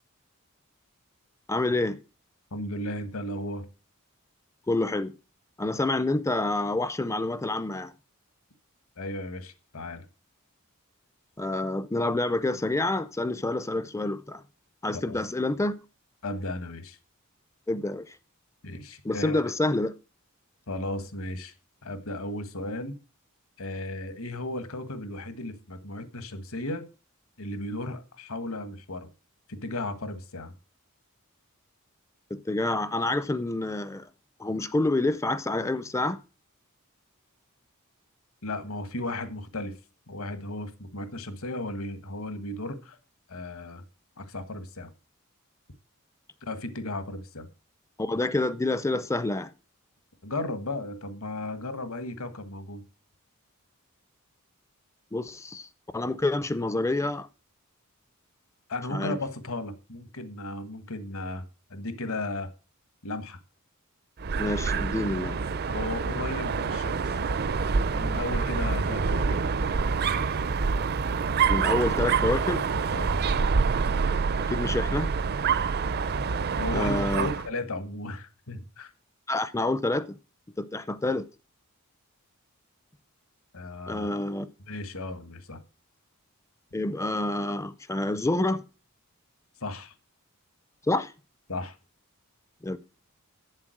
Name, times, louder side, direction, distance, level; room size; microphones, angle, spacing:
voice 1, 1.5-2.0 4.7-5.1 5.6-7.9 11.4-14.4 14.8-15.7 17.7-18.2 19.0-19.9 32.3-34.0 34.4-36.2 48.0-49.5 55.1-55.7 55.9-57.3 58.9-59.2 64.4-65.4 71.5-72.7 74.5-75.1 76.7-77.3 79.3-80.1 80.6-81.3 83.9-84.5 86.7-88.6 90.9-91.1 92.6-92.8, left 2 dB, 15° left, 0.4 m, -27 dB
voice 2, 2.5-3.7 9.0-10.0 14.9-15.2 16.2-17.0 18.6-19.5 20.7-21.5 21.8-23.0 23.6-26.9 27.4-29.1 29.5-30.5 38.4-39.7 40.1-43.0 43.3-43.8 44.2-44.9 46.5-47.5 50.2-52.8 58.7-61.4 61.7-62.5 63.0-63.4 65.7-67.0 67.9-70.3 72.9-73.2 76.5-78.9 83.5-84.1 84.7-85.6 89.6-89.9 91.5-91.8, left 2 dB, 70° left, 1.5 m, -35 dB
Dog, 64.2-77.5, right 5 dB, 45° right, 0.5 m, -26 dB
8.3 x 7.4 x 7.7 m
head